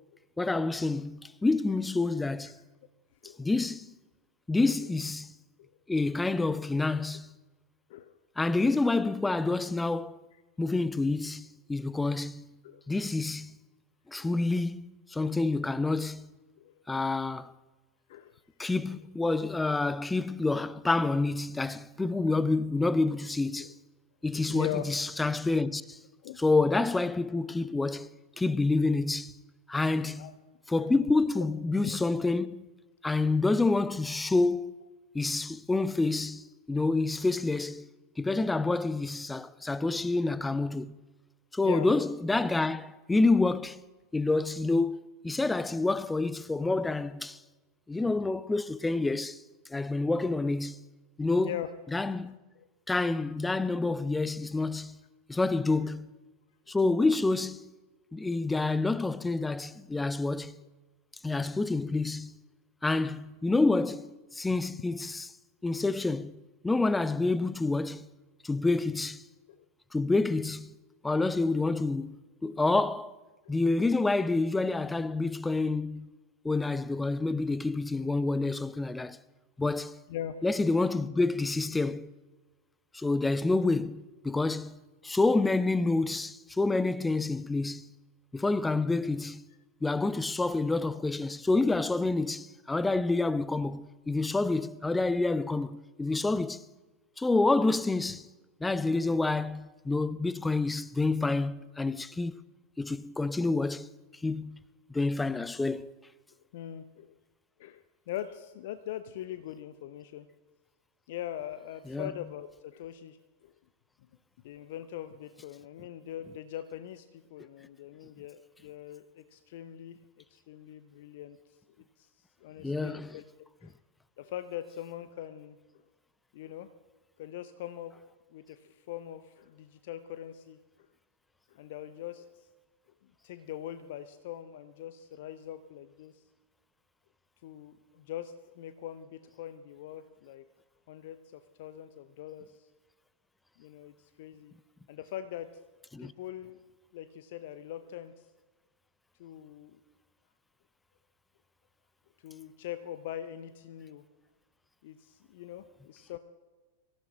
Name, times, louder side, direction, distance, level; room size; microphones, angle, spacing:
voice 1, 0.4-2.6 3.4-3.9 4.5-5.3 5.9-7.3 8.4-10.2 10.6-12.5 12.9-13.6 14.1-16.3 16.9-17.5 18.6-23.8 24.2-26.0 26.4-28.1 28.4-29.3 29.7-30.3 30.7-32.7 33.0-34.7 35.1-37.9 38.2-40.9 41.5-43.8 44.1-47.4 47.9-49.4 49.7-50.8 51.2-51.5 51.9-52.3 52.9-55.0 55.3-56.1 56.7-57.6 58.1-60.5 61.2-62.4 62.8-65.3 65.6-66.4 66.6-68.1 68.4-69.2 69.9-70.7 71.0-73.1 73.5-76.1 76.4-79.2 79.6-80.0 80.4-82.1 82.9-84.8 85.0-87.9 88.3-89.5 89.8-96.6 97.2-98.2 98.6-102.4 102.8-103.9 104.2-104.6 104.9-105.9 111.9-112.1 122.6-123.2 145.9-146.1, left 3 dB, 10° left, 0.5 m, -28 dB
voice 2, 24.3-24.9 26.2-26.4 29.9-30.3 30.8-30.9 31.4-31.5 31.8-32.0 32.4-32.5 33.2-33.4 41.6-41.9 45.6-45.7 51.4-51.7 52.6-52.7 58.2-58.4 61.3-61.6 62.9-63.1 69.5-69.6 72.6-72.8 73.4-73.6 80.1-80.5 106.5-107.1 107.6-110.3 111.1-113.2 113.4-113.5 114.4-120.0 120.3-121.4 122.0-122.1 122.4-123.7 124.2-125.6 126.3-126.7 127.2-128.0 128.3-130.6 131.5-132.3 133.2-136.2 137.4-140.5 140.9-142.7 143.6-144.5 144.9-145.5 146.0-146.6 146.9-148.2 149.2-149.8 152.2-154.0 154.8-156.2, left 11 dB, 55° left, 0.7 m, -42 dB
24.5 x 15.5 x 2.8 m
figure-of-eight pair, 90°, 0 cm